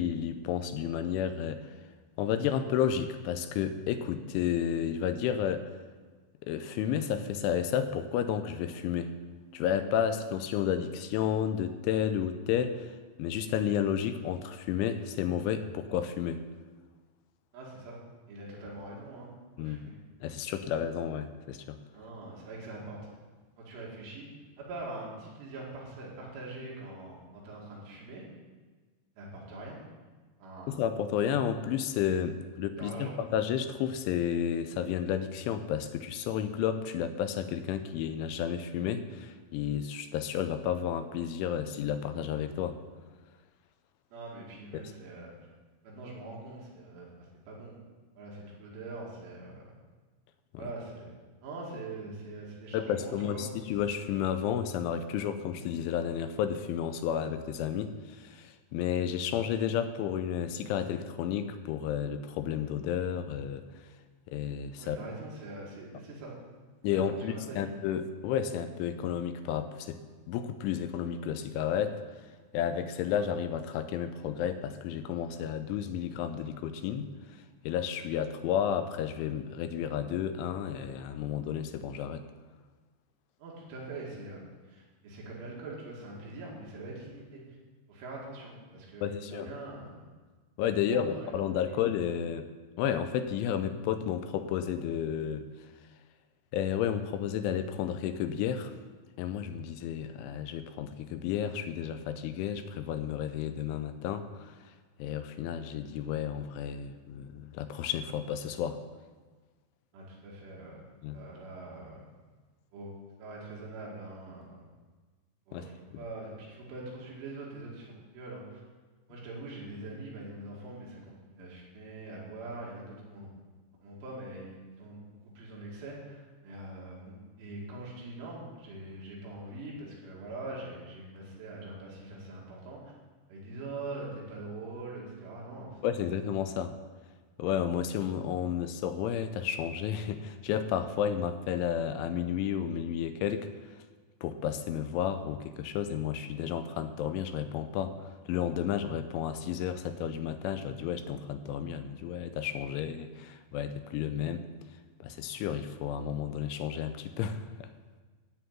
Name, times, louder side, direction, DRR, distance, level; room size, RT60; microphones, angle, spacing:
voice 1, 0.0-1.7 2.2-5.7 6.5-9.2 9.5-16.4 19.6-19.9 20.2-21.8 30.7-42.8 44.7-44.9 50.5-50.6 52.7-63.6 64.3-65.0 66.8-70.0 70.3-72.0 72.5-77.1 77.7-82.2 89.0-89.5 90.6-92.5 92.8-95.4 96.5-98.7 99.2-104.6 105.0-108.8 111.0-111.2 115.5-115.7 135.8-136.8 137.4-143.5 144.2-154.5 155.0-157.7, left 9 dB, 80° left, 9 dB, 3.0 m, -32 dB
voice 2, 17.5-18.0 18.3-19.3 19.6-19.9 21.9-23.0 23.6-24.3 24.6-28.2 29.2-29.8 30.4-30.7 32.8-33.2 44.1-45.3 45.8-47.8 48.2-49.7 50.6-51.1 51.4-53.5 64.8-66.4 66.9-67.7 83.4-84.4 84.7-87.4 87.9-90.0 90.9-91.3 91.7-91.8 109.9-110.8 111.1-112.0 112.7-112.9 113.2-114.6 115.5-118.6 119.1-123.3 123.8-132.9 133.3-136.1, right 2 dB, 80° right, -4 dB, 4.7 m, -43 dB
13.0 x 4.7 x 8.7 m, 1.4 s
omnidirectional pair, 5.6 m